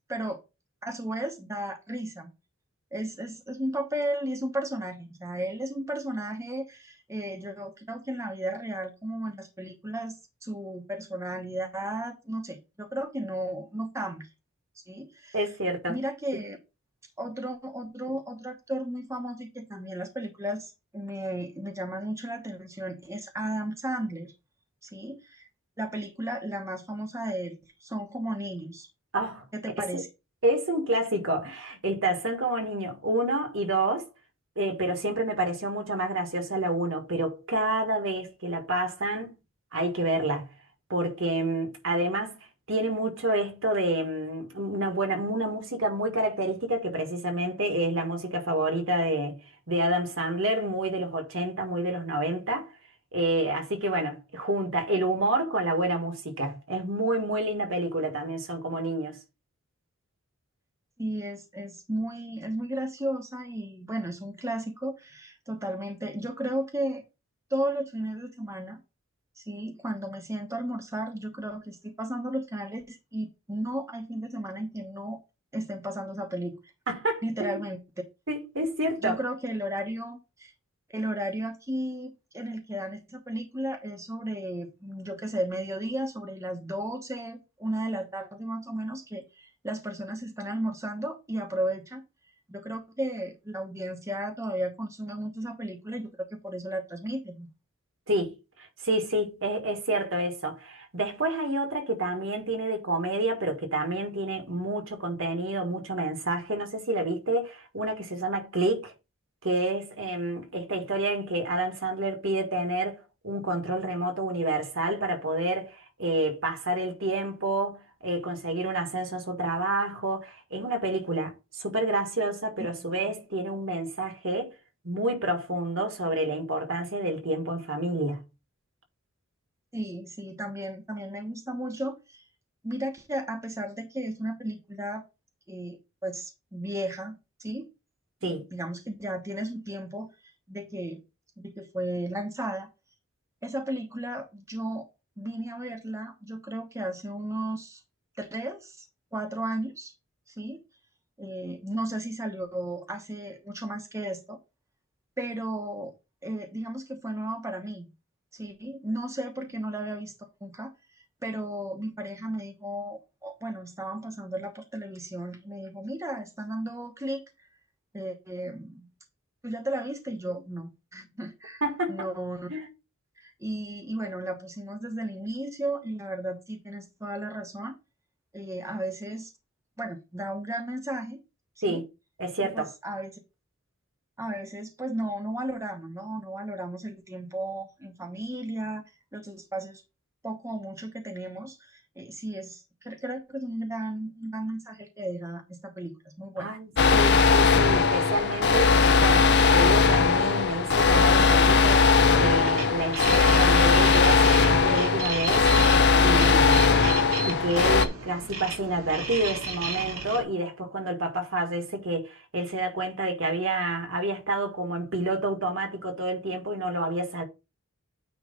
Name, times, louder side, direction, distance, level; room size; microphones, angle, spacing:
voice 1, 0.8-2.3 2.9-10.2 10.4-14.3 14.9-15.5 15.9-16.6 17.2-24.3 24.8-25.5 25.8-28.9 29.5-30.1 61.0-67.0 67.5-68.8 69.4-75.2 75.5-76.6 77.2-77.8 79.0-80.5 80.9-92.0 92.5-97.5 122.8-123.1 129.7-132.3 132.6-135.0 135.5-137.7 138.2-141.0 141.4-142.7 143.4-144.9 145.2-147.8 148.2-148.9 149.1-149.9 150.3-150.6 151.2-154.4 155.2-155.9 156.2-157.9 158.3-160.1 160.4-160.7 161.2-167.2 167.9-168.9 169.4-171.6 171.9-172.5 173.2-177.8 178.3-179.3 179.8-181.2 181.7-181.8 182.5-183.2 184.2-188.8 189.1-189.8 190.2-196.5, right 1 dB, 15° right, 1.0 m, -34 dB
voice 2, 15.3-16.0 16.3-16.4 29.1-29.4 29.8-30.0 30.4-34.0 34.6-39.3 39.7-40.5 40.9-42.3 42.7-49.4 49.7-52.7 53.1-59.2 76.9-77.6 78.3-79.2 98.1-98.3 98.8-108.9 109.4-113.0 113.2-124.5 124.8-128.2 138.2-138.4 171.6-172.1 172.5-172.7 181.6-181.8 182.2-182.7 196.4-205.5 206.0-206.7 207.2-217.2, right 1 dB, 65° right, 1.7 m, -28 dB
sound 1, 196.8-207.9, left 4 dB, 50° left, 0.7 m, -19 dB
sound 2, 201.7-210.2, right 4 dB, 90° right, 2.7 m, -34 dB
9.4 x 3.2 x 5.1 m
head